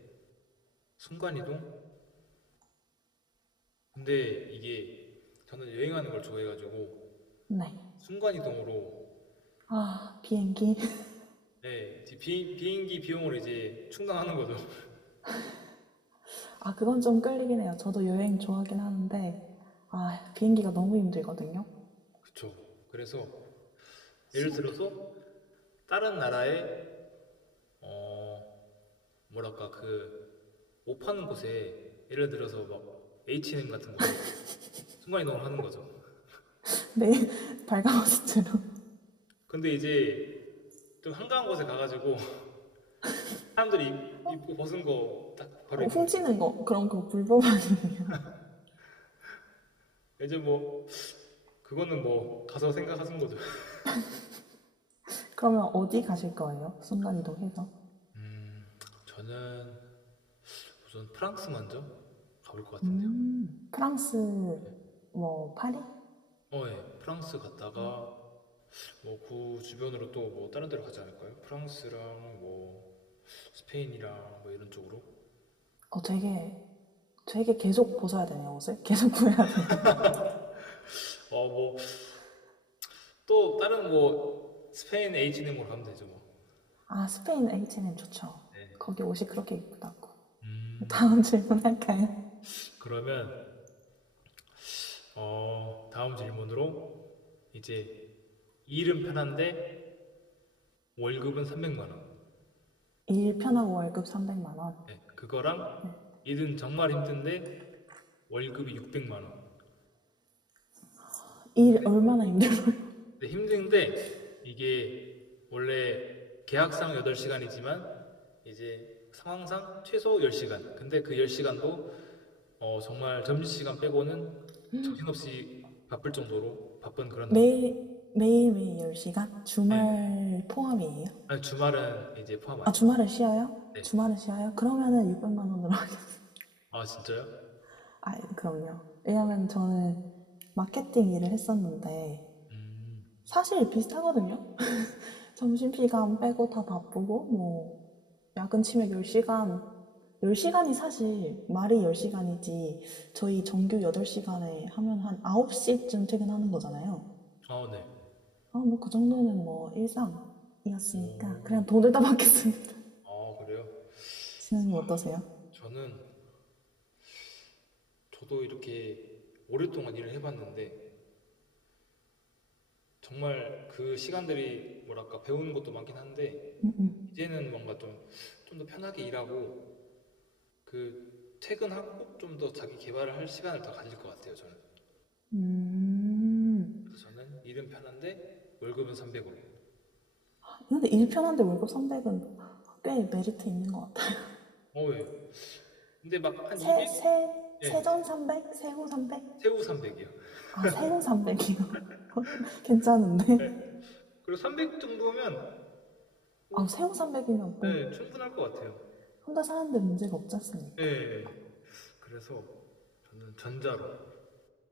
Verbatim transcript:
순간이동? 근데 이게 저는 여행하는 걸 좋아해가지고 네. 순간이동으로 아 비행기 네 비, 비행기 비용을 이제 충당하는 거죠. 아 그건 좀 끌리긴 해요. 저도 여행 좋아하긴 하는데 아 비행기가 너무 힘들거든요. 그쵸. 그래서 예를 들어서 다른 나라에 어 뭐랄까 그 옷 파는 곳에 예를 들어서 막 에이치 앤 엠 같은 거 순간이동을 하는 거죠. 네, 발가벗은 채로. 근데 이제 좀 한가한 곳에 가가지고 사람들이 입, 입고 벗은 거 딱 바로 어, 훔치는 거 그런 거 불법 아니에요? 이제 뭐 그거는 뭐 가서 생각하는 거죠. 그러면 어디 가실 거예요? 순간이동해서? 음, 저는 우선 프랑스 먼저 가볼 것 같은데요. 음, 프랑스 뭐 파리? 어, 네. 프랑스 갔다가 뭐 그 주변으로 또 뭐 다른 데로 가지 않을까요? 프랑스랑 뭐 스페인이랑 뭐 이런 쪽으로. 어, 되게 되게 계속 벗어야 되네요, 옷을? 계속 구해야 돼요. 어, 뭐 또 다른 뭐 스페인 에이치 앤 엠으로 가면 되죠, 뭐. 아, 스페인 에이치 앤 엠 좋죠. 네. 거기 옷이 그렇게 이쁘다고. 음... 다음 질문 할까요? 그러면 어, 다음 질문으로 이제 일은 편한데 월급은 삼백만 원. 일 편하고 월급 삼백만 원. 네, 그거랑 네. 일은 정말 힘든데 월급이 육백만 원. 일 네. 얼마나 힘들어요? 네, 힘든데 이게 원래 계약상 여덟 시간이지만 이제 상황상 최소 열 시간. 근데 그 열 시간도 어, 정말 점심시간 빼고는 정신없이 바쁠 정도로 바쁜 그런 매일 매일매일 열 시간? 주말 네. 포함이에요? 아니 주말은 이제 포함 아니에요. 아 주말은 쉬어요? 네. 주말은 쉬어요? 그러면은 육백만 원으로 하겠어요. 아 진짜요? 아 그럼요. 왜냐면 저는 마케팅 일을 했었는데 음. 사실 비슷하거든요. 점심시간 빼고 다 바쁘고 뭐 야근 치면 열 시간 열 시간이 사실 말이 열 시간이지 저희 정규 여덟 시간에 하면 한 아홉 시쯤 퇴근하는 거잖아요. 아, 네. 아, 뭐 그 정도는 뭐 일상이었으니까 음... 그냥 돈을 다 받겠습니다. 아, 그래요? 진원님 어떠세요? 저는 저도 이렇게 오랫동안 일을 해봤는데 정말 그 시간들이 뭐랄까 배우는 것도 많긴 한데 음, 음. 이제는 뭔가 좀 좀 더 편하게 일하고 그 퇴근하고 좀 더 자기 개발을 할 시간을 더 가질 것 같아요, 저는. 음. 그래서 저는 일은 편한데 월급은 삼백 원. 근데 일 편한데 월급 삼백은 꽤 메리트 있는 것 같아요. 어, 왜? 근데 막 한 세, 이백? 세, 네. 세전 삼백? 세후 삼백? 세후 삼백이요. 아, 세후 삼백이요? 괜찮은데? 네. 그리고 삼백 정도면 아, 세후 삼백이면 뭐 네, 충분할 것 같아요. 혼자 사는데 문제가 없지 않습니까? 네. 그래서 저는 전자로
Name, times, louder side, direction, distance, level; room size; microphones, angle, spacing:
voice 1, 1.0-1.6 4.0-4.9 5.5-6.9 8.1-8.9 11.6-14.9 22.4-22.6 22.9-23.3 23.8-25.0 25.9-26.7 27.8-28.4 29.3-30.1 30.9-31.7 32.1-32.8 33.3-34.2 35.1-35.8 36.3-36.4 39.5-40.2 41.0-42.4 43.6-44.0 44.3-46.0 48.1-48.2 48.8-49.4 50.2-51.2 51.6-53.9 58.1-59.8 60.4-61.9 62.4-63.1 66.5-68.1 68.7-72.8 73.3-75.0 79.4-80.2 80.5-82.2 82.8-84.2 84.7-86.2 88.5-88.7 90.4-91.0 92.4-93.3 94.5-96.8 97.6-97.9 98.7-99.6 101.0-102.0 104.9-105.7 106.2-107.4 108.3-109.3 113.2-113.9 114.4-114.9 115.5-116.0 116.5-117.8 118.4-118.8 119.1-122.2 122.6-124.3 124.8-125.5 125.9-126.6 126.8-127.4 129.7-129.8 131.3-132.8 133.7-133.9 136.7-137.3 142.5-143.1 157.5-157.9 160.9-161.6 163.0-164.9 165.5-166.0 167.0-167.5 168.1-169.0 169.5-170.7 173.0-176.4 177.2-179.5 180.7-180.9 181.4-184.6 186.9-188.2 188.6-189.4 194.7-195.6 196.0-196.9 197.6-197.8 199.4-200.8 202.2-202.4 203.4-203.5 203.9-204.0 204.3-205.4 206.5-206.7 207.6-208.8 210.8-211.3 211.6-212.5 213.1-213.9, left 2 dB, 85° left, 3.6 m, -34 dB
voice 2, 9.7-11.1 15.2-15.7 16.2-19.3 19.9-21.7 24.4-24.5 34.0-34.8 36.6-38.6 43.0-43.4 44.3-44.4 45.8-48.1 53.8-54.4 55.0-57.7 62.8-64.6 65.1-65.8 67.8-67.9 75.9-76.5 77.3-79.7 82.2-82.3 86.9-88.4 88.8-89.9 90.9-92.1 103.1-104.7 107.9-108.0 111.0-112.8 124.7-125.0 127.3-127.7 128.1-131.1 132.7-133.5 133.8-136.2 137.7-140.0 140.6-142.2 143.3-147.7 148.4-149.6 150.2-157.0 158.5-160.2 160.6-162.8 164.4-165.2 176.6-176.9 185.3-186.7 190.4-192.5 192.8-194.4 196.6-197.3 197.7-199.2 200.5-201.8 202.2-203.4 206.5-207.8 209.3-210.7, right 1 dB, 20° right, 1.4 m, -28 dB
29.0 x 23.5 x 6.3 m
head